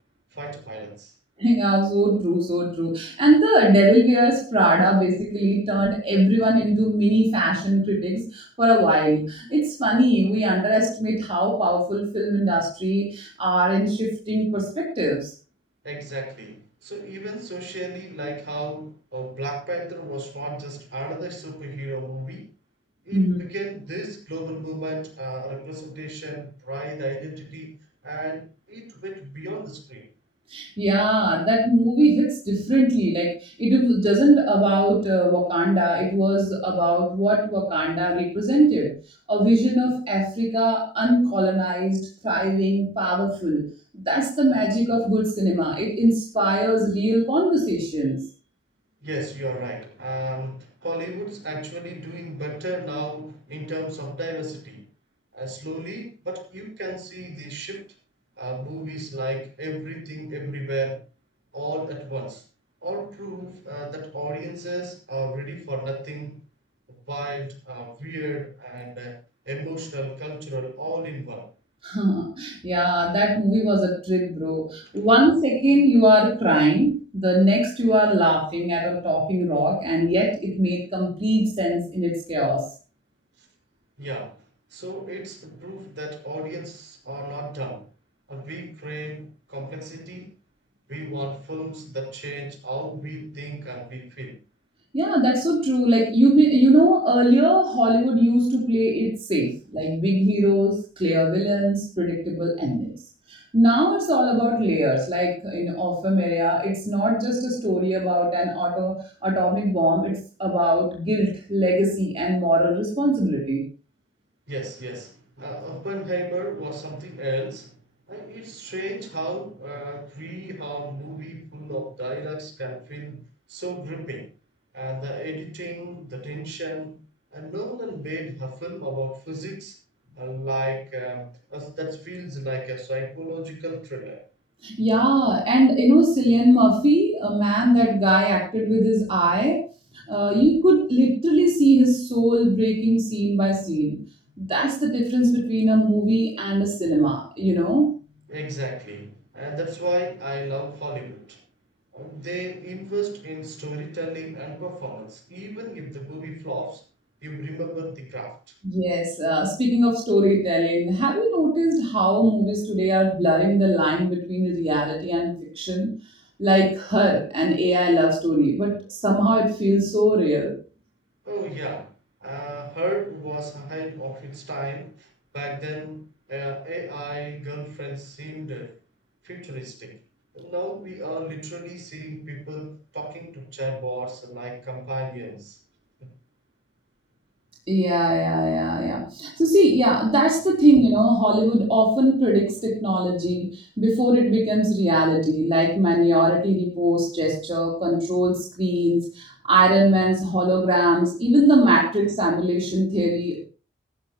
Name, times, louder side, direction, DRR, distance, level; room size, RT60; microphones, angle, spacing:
voice 1, 0.3-1.1 15.8-22.5 23.0-27.7 28.0-30.0 49.0-54.9 55.3-57.8 58.4-61.0 61.5-62.4 62.8-66.4 67.1-69.1 69.4-71.5 75.0-75.1 84.0-87.9 88.3-90.3 90.9-94.4 114.5-117.8 118.1-123.2 123.5-124.3 124.7-127.0 127.3-129.7 130.2-134.2 148.3-151.4 151.9-156.8 157.2-158.5 171.2-171.9 172.2-178.7 179.2-179.9 180.3-185.6, right 1 dB, 65° right, 1 dB, 6.1 m, -33 dB
voice 2, 1.4-15.3 23.1-23.4 30.5-38.9 39.3-43.6 43.9-48.2 71.8-82.7 94.9-102.9 103.3-113.6 134.6-139.6 140.1-144.0 144.4-147.9 158.6-165.9 166.4-170.5 187.7-203.5, right 1 dB, 30° right, -3 dB, 4.0 m, -20 dB
17.5 x 14.5 x 3.1 m, 0.34 s
head